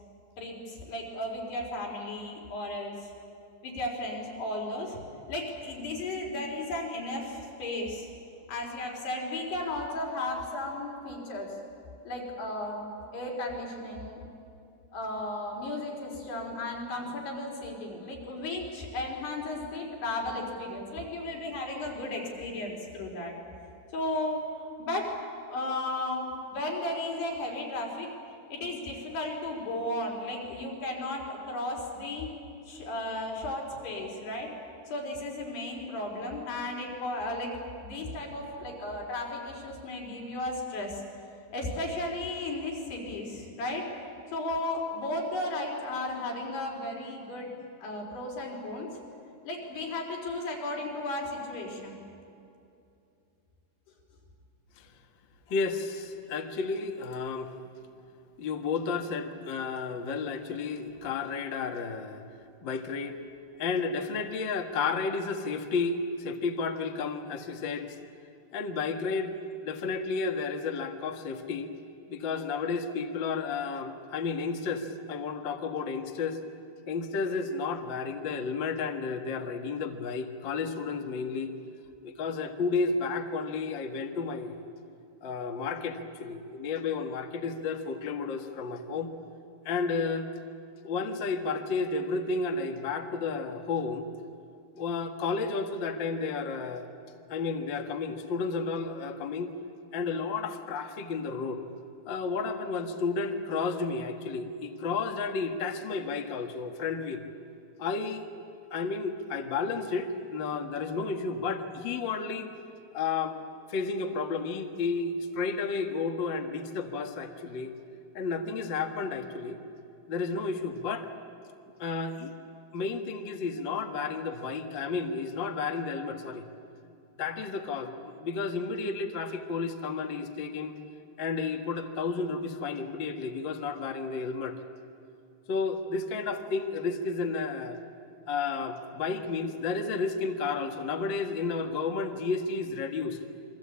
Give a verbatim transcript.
trips, like uh, with your family or else with your friends, all those. Like this is there is an enough space. As you have said, we can also have some features like uh, air conditioning, uh, music system, and comfortable seating, like which enhances the travel experience. Like you will be having a good experience through that. So, but uh, when there is a heavy traffic, it is difficult to go on. Like you cannot cross the sh uh, short space, right? So this is a main problem, and it uh, like these type of like uh, traffic issues may give you a stress, especially in these cities, right? So both the rides are having a very good uh, pros and cons. Like we have to choose according to our situation. Yes, actually, um, you both are said uh, well. Actually, car ride or uh, bike ride, and definitely a car ride is a safety safety part will come as you said, and bike ride definitely uh, there is a lack of safety because nowadays people are. Uh, I mean, youngsters. I want to talk about youngsters. Youngsters is not wearing the helmet and uh, they are riding the bike. College students mainly because uh, two days back only I went to my uh, market actually nearby one market is there four kilometers from my home, and uh, once I purchased everything and I back to the home. Uh, college also that time they are uh, I mean they are coming, students and all uh, coming, and a lot of traffic in the road. Uh, what happened, one student crossed me actually, he crossed and he touched my bike also front wheel. I I mean I balanced it, no, there is no issue, but he only uh, facing a problem. He, he straight away go to and ditch the bus actually, and nothing has happened actually. There is no issue, but uh, main thing is he's not wearing the bike. I mean he's not wearing the helmet. Sorry, that is the cause. Because immediately traffic police come and he's taking and he put a thousand rupees fine immediately because not wearing the helmet. So this kind of thing, risk is in a uh, bike means there is a risk in car also. Nowadays in our government G S T is reduced.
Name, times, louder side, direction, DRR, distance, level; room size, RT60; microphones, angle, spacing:
voice 1, 0.4-3.1 3.6-5.0 5.3-8.1 8.5-11.6 12.0-12.9 13.1-14.3 14.9-23.4 23.9-25.2 25.5-28.2 28.5-32.3 32.7-34.5 34.9-37.6 37.8-41.0 41.5-43.9 44.3-47.5 47.8-49.0 49.4-52.0, left 1 dB, 80° left, -1 dB, 6.6 m, -34 dB
voice 2, 55.5-57.5 58.4-62.2 62.6-63.2 63.6-68.0 68.5-71.7 72.1-76.4 76.9-81.5 82.0-84.6 85.2-89.1 89.6-90.3 90.8-94.1 94.7-96.9 97.3-99.5 99.9-101.6 102.0-107.2 107.8-108.2 108.7-112.5 112.9-113.4 113.7-117.7 118.1-119.6 120.1-121.1 121.8-122.3 122.7-126.4 127.2-130.7 131.2-134.6 135.5-137.8 138.3-143.2, left 4 dB, 60° left, 5 dB, 1.2 m, -32 dB
28.5 x 23.5 x 8.6 m, 2.6 s
omnidirectional pair, 4.7 m